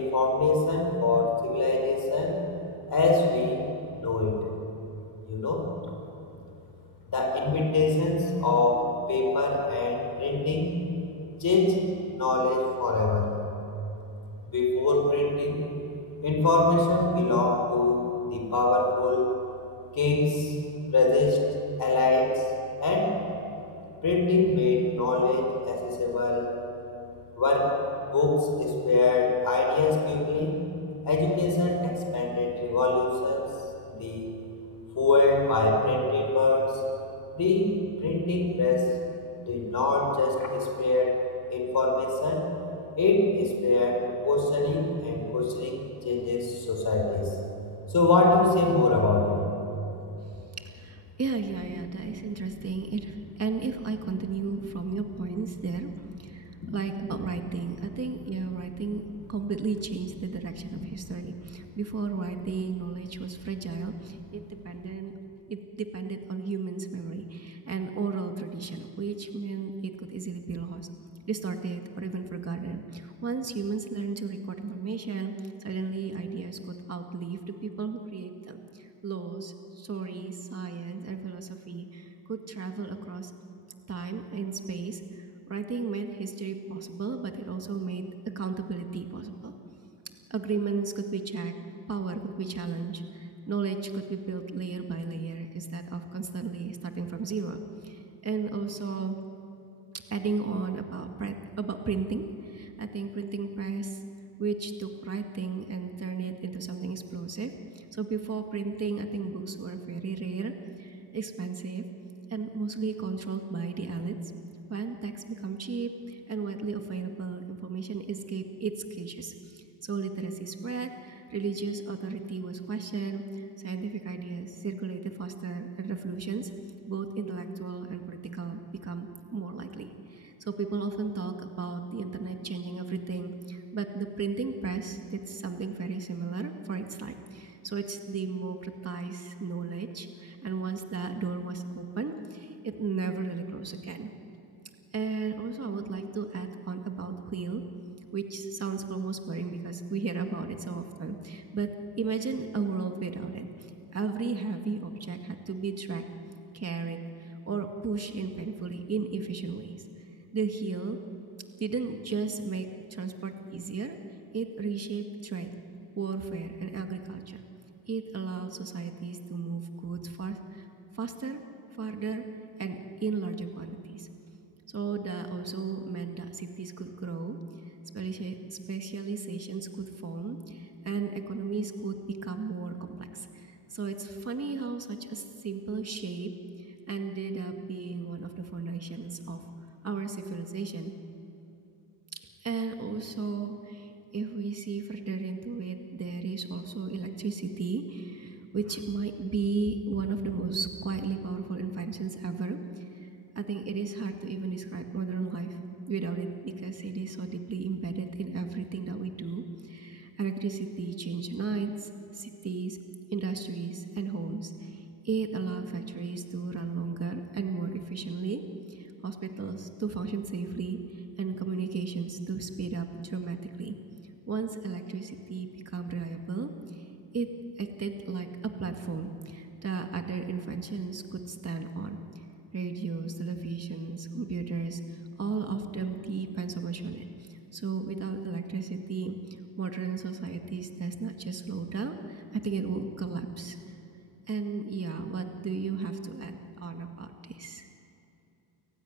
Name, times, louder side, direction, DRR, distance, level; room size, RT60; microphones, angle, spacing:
voice 1, 0.0-2.3 2.9-3.7 4.0-4.4 5.3-5.6 7.1-10.7 11.4-11.8 12.1-13.3 14.5-15.6 16.2-18.0 18.3-19.3 19.9-20.6 20.9-21.4 21.8-22.5 22.8-23.1 24.0-26.5 27.4-27.8 28.1-30.6 31.0-33.5 33.9-34.3 35.0-36.8 37.3-37.7 38.0-39.0 39.5-41.2 41.5-42.4 43.0-47.3 47.9-49.4 56.6-56.7, left 3 dB, 45° left, 2 dB, 5.2 m, -24 dB
voice 2, 50.6-55.9 56.2-56.4 56.7-59.0 59.3-65.2 65.5-70.9 71.3-75.3 75.6-83.3 83.9-88.0 88.4-89.5 90.3-91.5 91.9-99.2 100.1-104.0 104.4-110.5 110.8-111.8 112.3-114.2 114.7-126.5 126.9-144.1 144.9-147.6 148.1-151.7 152.0-153.7 153.9-156.0 156.5-159.7 160.3-161.0 161.6-164.0 164.3-165.5 166.0-167.4 167.9-170.7 170.9-171.4 171.8-172.2 172.6-174.1 174.7-177.4 177.9-186.3 186.9-189.4 189.8-190.9 192.1-202.6 203.4-205.6 205.9-212.8 213.1-218.4 218.7-220.8 221.2-223.8 224.3-226.5 227.1-227.3 227.6-232.0 232.5-234.8 235.2-237.0 237.5-239.2 239.6-243.6 244.3-247.7, right 4 dB, 30° right, 5 dB, 2.1 m, -34 dB
29.5 x 16.0 x 9.7 m, 2.8 s
cardioid pair, 105°, 48 cm